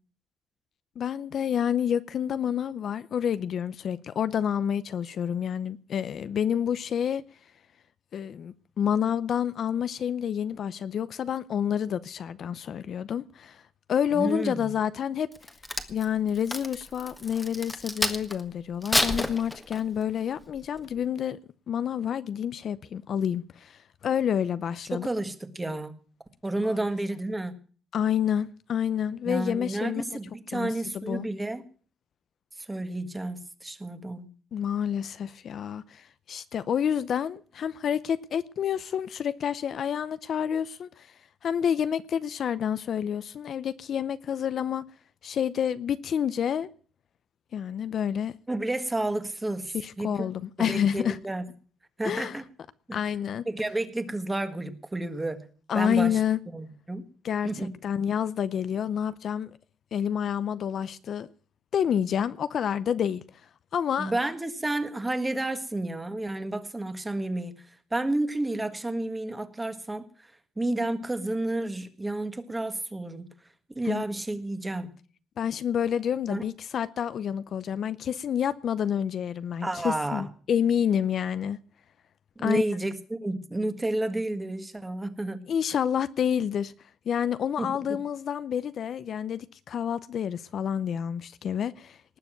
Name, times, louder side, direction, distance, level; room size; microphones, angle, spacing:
voice 1, 1.0-7.2 8.1-13.6 13.9-15.3 15.9-21.4 21.7-25.1 27.9-30.1 30.5-31.2 34.5-41.1 41.4-44.9 45.2-46.7 47.5-48.3 49.7-51.2 52.0-52.4 52.9-53.4 55.7-56.4 57.2-59.5 59.9-61.3 61.7-63.2 63.7-64.1 73.9-74.0 75.4-81.6 82.4-82.6 85.5-86.7 87.1-92.2, left 8 dB, 55° left, 0.6 m, -28 dB
voice 2, 14.1-14.7 24.9-26.0 26.4-27.6 29.2-31.6 32.6-34.3 48.5-50.2 50.6-51.5 52.0-52.5 52.9-53.0 53.5-55.4 55.7-56.2 56.5-57.0 57.4-57.7 64.0-70.3 70.6-73.3 73.7-74.9 76.3-76.5 79.6-80.3 82.4-85.4 87.6-88.0, right 2 dB, 10° right, 1.6 m, -31 dB
Crack, 15.3-18.4 18.8-20.0 20.6-20.8, left 1 dB, 10° left, 1.5 m, -29 dB
19.0 x 7.0 x 9.1 m
cardioid pair, 130°, 0 cm